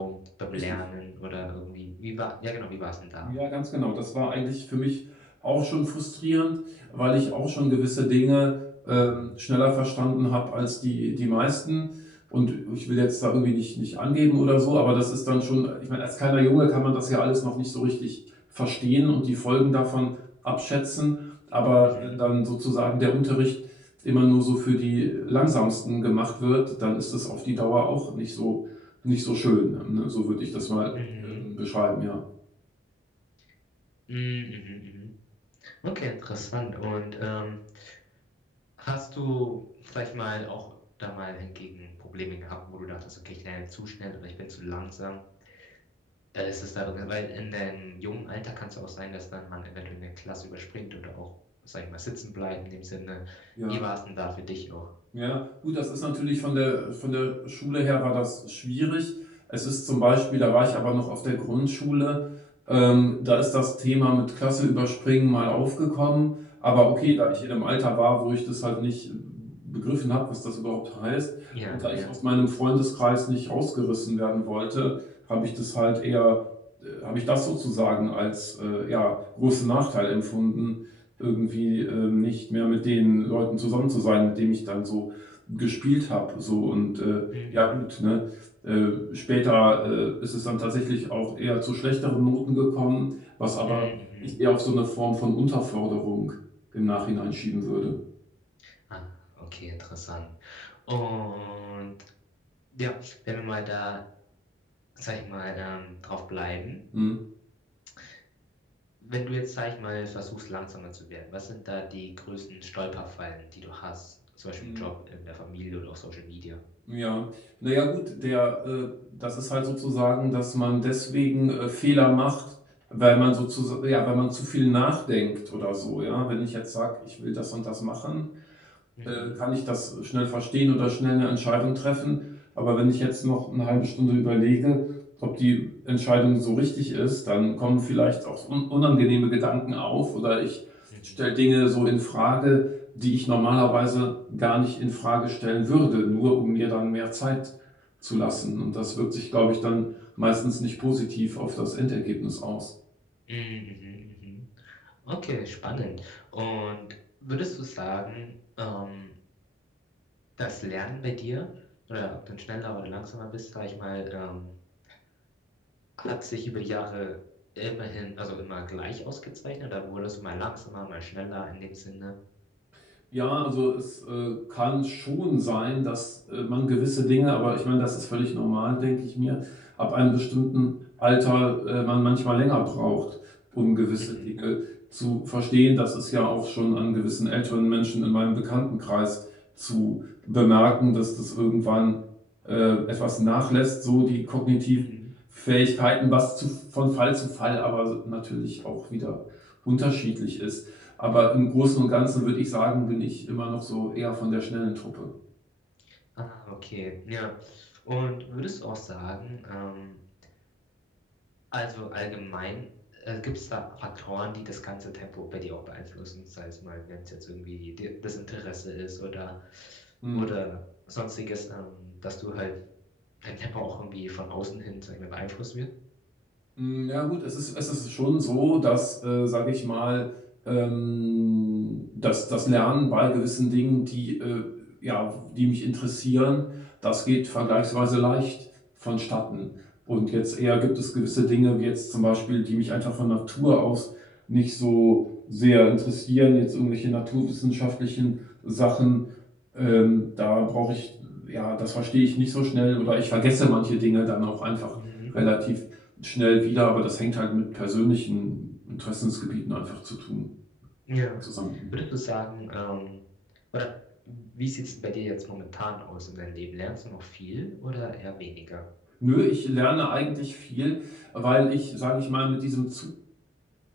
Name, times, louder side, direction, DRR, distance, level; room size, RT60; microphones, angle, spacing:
voice 1, 0.0-3.3 9.1-9.3 21.8-22.2 30.9-31.4 34.1-35.1 35.6-38.0 38.8-45.2 45.4-45.8 46.3-51.3 51.6-54.9 67.3-67.4 71.5-72.1 87.3-87.8 93.7-94.4 98.6-101.9 102.7-104.0 105.0-106.8 108.0-108.2 109.0-116.6 129.0-129.3 140.9-141.3 153.3-156.9 157.2-159.1 160.4-161.5 161.9-164.5 164.9-165.0 166.0-167.2 167.6-172.1 184.0-184.4 194.7-195.1 205.9-210.0 211.5-212.7 213.0-220.6 220.9-222.5 223.2-225.7 254.7-255.1 260.9-263.0 263.5-263.8 264.1-268.6, left 1 dB, 85° left, 2 dB, 0.6 m, -36 dB
voice 2, 3.3-5.0 5.4-8.5 8.8-18.2 18.5-20.1 20.4-23.5 24.0-28.6 29.0-30.9 31.2-32.2 53.6-53.8 55.1-59.1 59.5-62.2 62.7-66.3 66.6-74.9 75.3-76.4 76.8-80.7 81.2-87.2 87.5-93.1 93.4-93.9 94.2-96.3 96.7-98.0 106.9-107.2 114.6-114.8 116.9-117.2 117.6-118.9 119.2-122.4 122.9-128.2 128.6-128.7 129.1-132.2 132.6-134.8 135.2-140.6 141.2-142.6 142.9-147.4 148.0-149.9 150.2-152.7 173.1-180.7 181.0-184.6 184.9-189.1 189.6-189.9 190.3-192.0 192.5-195.0 195.3-199.2 199.4-205.1 220.0-220.3 226.6-230.0 230.5-234.4 234.8-238.3 238.8-239.5 239.9-245.0 245.3-248.1 248.4-249.0 249.5-250.9 251.3-254.7 255.1-255.6 256.0-258.4 258.6-260.3 261.4-261.7 269.0-272.9, equal, 10° right, -9 dB, 0.6 m, -24 dB
2.7 x 2.1 x 2.7 m, 0.64 s
head